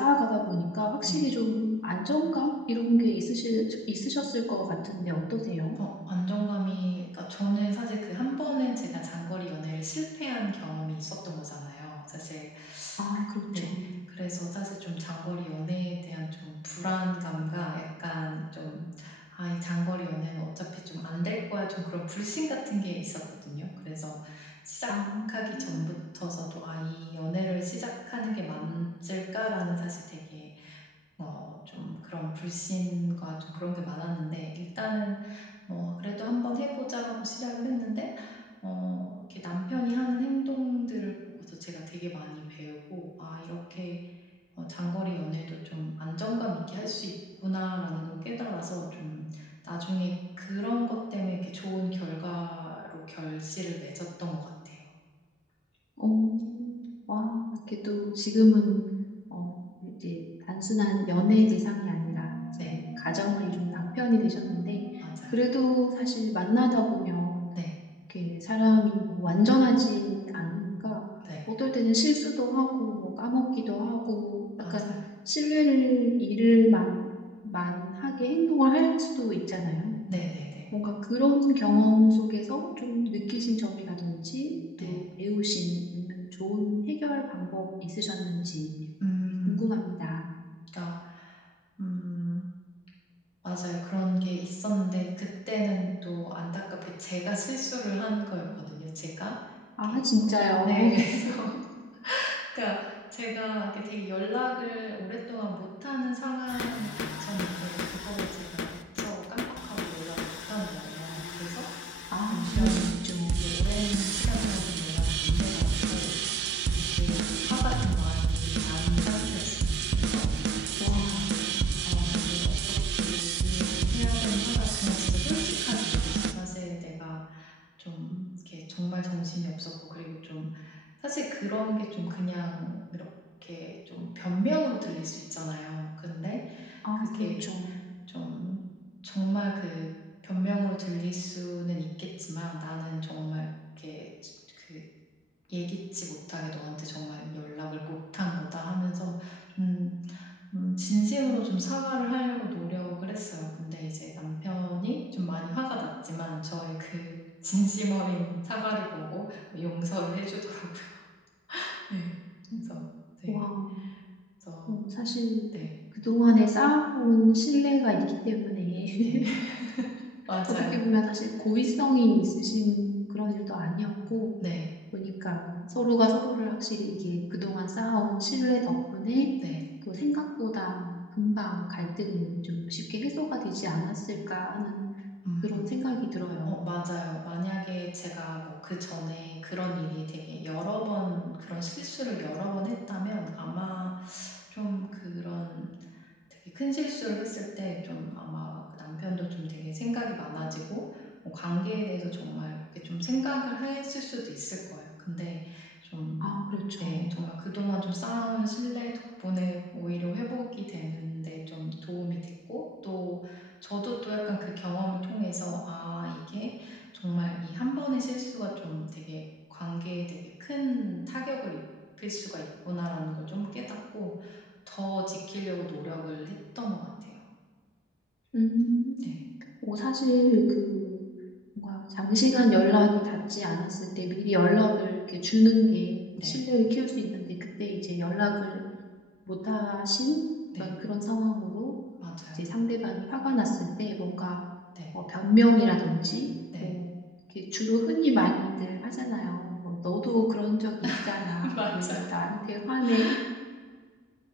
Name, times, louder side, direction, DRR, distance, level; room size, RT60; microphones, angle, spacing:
voice 1, 0.0-5.8 13.0-14.0 24.9-25.3 25.5-25.7 56.0-58.8 59.3-60.2 60.5-64.8 65.3-67.5 68.1-71.1 71.5-74.9 75.3-77.1 77.4-80.0 80.7-88.7 89.5-90.3 99.8-101.2 112.1-113.6 120.8-121.3 136.8-138.0 162.5-162.8 163.3-163.9 164.7-165.5 166.0-169.3 170.7-174.3 174.9-179.3 179.9-184.9 185.4-186.7 206.2-207.1 228.3-229.3 229.6-231.1 231.6-238.6 239.3-240.2 240.6-241.7 242.4-244.4 244.9-246.3 246.6-246.9 247.3-250.7 251.1-253.1, left 1 dB, 55° left, 1 dB, 1.3 m, -27 dB
voice 2, 5.8-13.0 13.5-24.9 25.3-30.9 31.2-41.1 41.5-44.1 44.6-47.1 47.4-54.9 62.6-62.8 65.0-65.4 67.5-67.7 71.2-71.4 74.6-75.1 80.1-80.7 84.8-85.0 89.0-89.6 90.7-91.5 91.8-92.5 93.4-99.6 99.8-100.0 100.6-101.6 102.0-111.7 112.3-133.1 133.4-137.8 138.1-138.6 139.0-139.9 140.2-143.5 143.8-144.3 144.6-144.8 145.5-161.0 161.5-162.1 162.6-162.8 163.2-163.4 163.8-164.0 164.5-164.7 165.0-165.1 165.5-165.7 169.0-170.8 174.4-174.7 179.4-179.6 185.2-185.7 186.5-196.1 196.5-202.6 202.8-206.4 206.8-208.9 209.2-219.2 219.5-221.6 222.0-227.2 229.0-229.2 236.2-236.4 240.5-240.7 242.0-242.4 244.8-244.9 246.5-246.7 250.8-252.1 252.8-253.2, equal, 30° left, -4 dB, 1.7 m, -34 dB
sound 1, 62.0-67.3, equal, 10° right, 2.1 m, -43 dB
sound 2, 106.5-121.6, left 5 dB, 80° left, 0.5 m, -40 dB
sound 3, 112.4-126.3, right 5 dB, 60° right, 0.3 m, -28 dB
12.0 x 8.4 x 2.4 m, 1.5 s
head